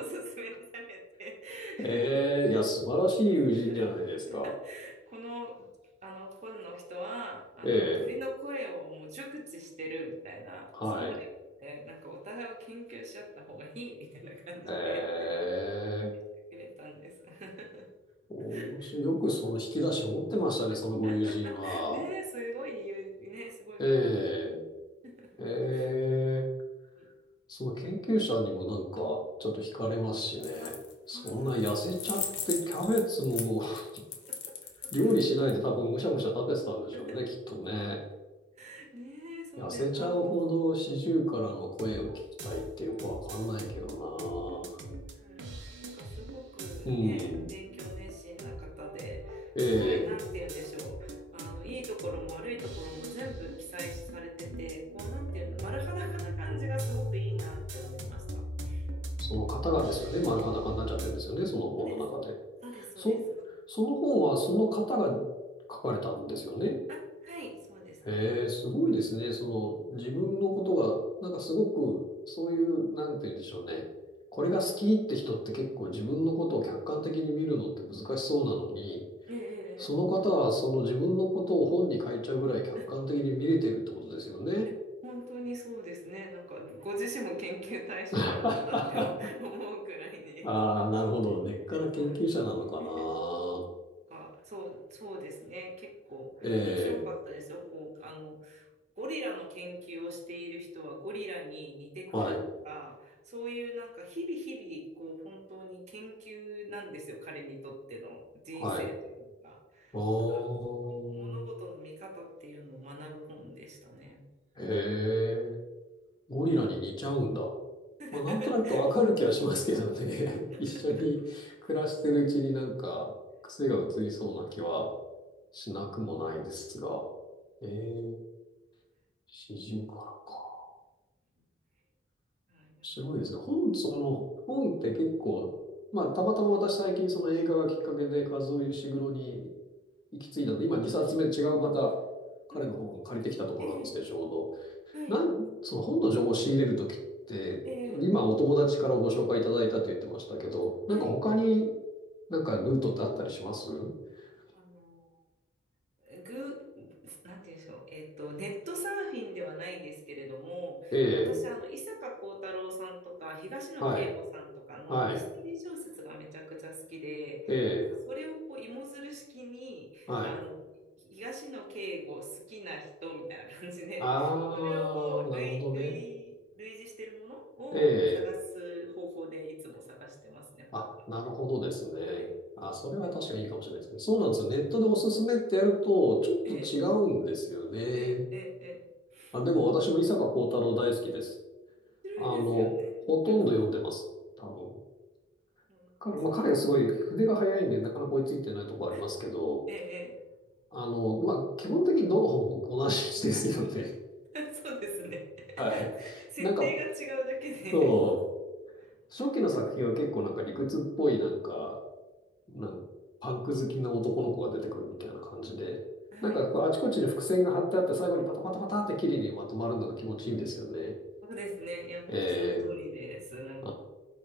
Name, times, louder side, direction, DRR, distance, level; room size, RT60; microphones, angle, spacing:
voice 1, 0.0-2.2 3.5-3.8 4.3-5.7 6.0-10.7 10.9-11.3 11.6-15.3 16.5-17.9 18.5-18.9 21.0-24.2 25.0-25.3 25.7-25.9 26.9-27.1 30.6-30.7 31.1-31.6 35.0-35.1 36.9-37.0 38.6-40.3 45.1-45.5 45.9-58.9 61.8-62.0 62.6-63.4 66.9-68.3 79.3-79.9 82.8-82.9 85.0-90.5 91.2-91.3 91.7-92.2 92.8-93.1 94.1-98.7 99.0-102.4 102.6-110.0 110.3-110.4 110.9-114.3 118.0-118.8 120.7-120.8 132.5-132.9 142.5-142.9 143.6-143.9 144.9-145.2 147.6-148.0 150.9-151.1 154.5-155.0 156.0-167.5 168.1-170.7 171.0-180.8 182.0-182.3 186.4-186.7 187.9-188.8 189.1-189.4 192.0-192.9 193.3-193.4 195.7-196.2 198.9-199.0 199.7-200.1 204.3-207.9 208.8-208.9 216.1-216.4 221.2-223.7, equal, 35° right, 1 dB, 0.6 m, -41 dB
voice 2, 1.8-4.5 7.6-8.1 10.7-11.1 14.7-16.1 18.3-22.0 23.8-24.6 25.4-26.4 27.5-30.8 31.1-33.9 34.9-38.0 39.6-42.1 42.4-44.7 46.9-47.5 49.6-50.1 59.2-62.3 63.0-63.2 63.7-65.2 65.7-66.7 68.0-72.0 72.3-73.8 74.3-79.0 79.8-84.7 88.1-89.1 90.4-93.6 96.4-97.1 102.1-102.4 108.6-108.9 109.9-111.5 114.6-115.6 116.3-117.5 118.1-123.1 123.5-124.9 125.5-127.0 127.6-128.2 129.3-130.7 132.8-135.5 135.9-139.4 140.3-141.9 142.5-144.7 145.1-146.9 147.3-147.6 147.9-151.7 152.3-153.9 154.2-154.3 160.9-161.4 163.8-164.1 164.9-165.2 167.5-167.9 170.1-170.4 174.0-175.9 177.7-178.2 180.7-182.3 182.6-188.2 189.3-191.3 192.2-192.7 193.1-194.0 194.4-194.8 196.0-199.6 200.7-203.9 205.6-205.9 206.4-206.7 207.7-208.2 209.1-211.8 212.5-212.8 213.2-215.8 216.2-220.9 222.1-222.7 223.6-223.7, equal, 25° left, 0 dB, 0.5 m, -30 dB
sound 1, 30.3-30.9 31.3-35.5, left 7 dB, 80° left, 0.6 m, -38 dB
Chill Videogame Music, 41.7-61.1, right 1 dB, 85° right, 0.5 m, -39 dB
4.4 x 2.8 x 3.3 m, 1.2 s
head